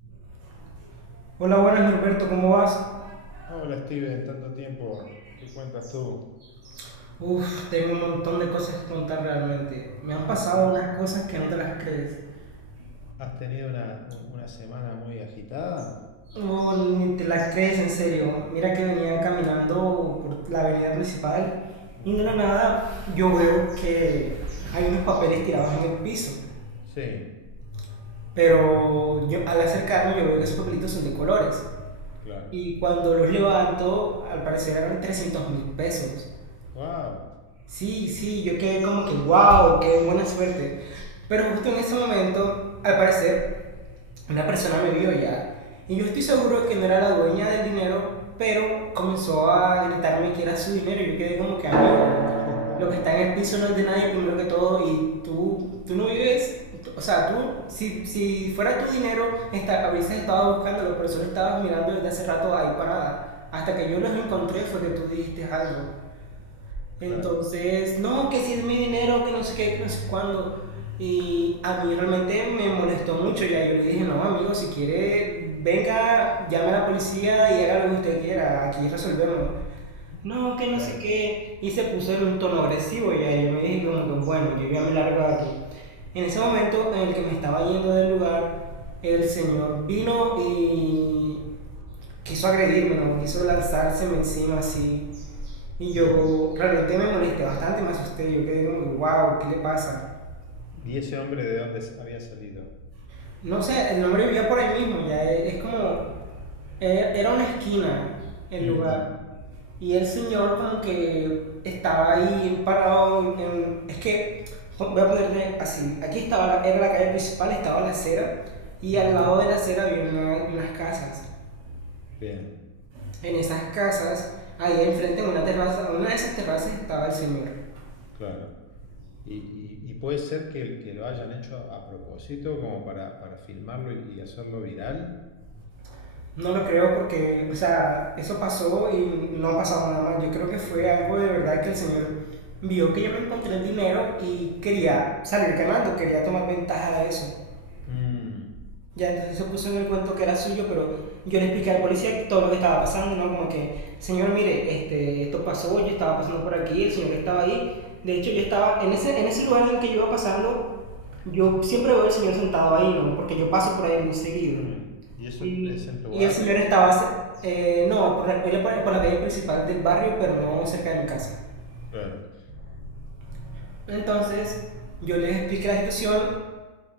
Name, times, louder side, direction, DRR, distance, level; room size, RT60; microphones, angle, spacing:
voice 1, 1.4-3.6 6.6-12.1 16.3-21.5 22.0-26.4 27.7-27.8 28.1-31.6 32.5-36.2 37.7-43.4 44.3-45.4 45.9-48.1 48.4-52.3 52.8-56.5 56.8-63.2 63.5-65.9 67.0-79.5 80.2-81.3 81.6-85.9 86.1-88.6 89.0-91.4 92.3-95.5 95.8-100.0 103.4-106.1 106.8-108.1 108.5-109.0 109.8-111.4 111.6-114.3 114.8-118.3 118.8-121.2 122.9-124.2 124.6-127.5 136.4-142.2 142.6-147.3 149.0-151.0 151.3-157.8 158.0-160.6 161.3-164.6 165.4-165.7 166.1-167.1 167.4-171.3 171.8-171.9 173.5-174.6 175.0-176.4, right 3 dB, 75° right, 0 dB, 1.0 m, -23 dB
voice 2, 3.5-5.1 5.4-6.2 10.2-10.8 13.2-16.0 22.0-22.5 26.9-27.3 32.2-32.6 36.7-37.3 52.3-53.0 67.1-67.4 80.1-80.2 80.7-81.1 95.9-96.3 100.7-102.7 108.6-109.1 118.9-119.4 122.1-122.6 128.1-128.6 129.2-135.2 144.8-145.1 147.9-148.5 164.5-164.9 165.2-166.9 171.9-172.2, left 5 dB, 80° left, 4 dB, 1.4 m, -34 dB
sound 1, 51.7-56.8, right 3 dB, 45° right, 0.7 m, -27 dB
6.6 x 2.5 x 2.4 m, 1.2 s
omnidirectional pair, 2.3 m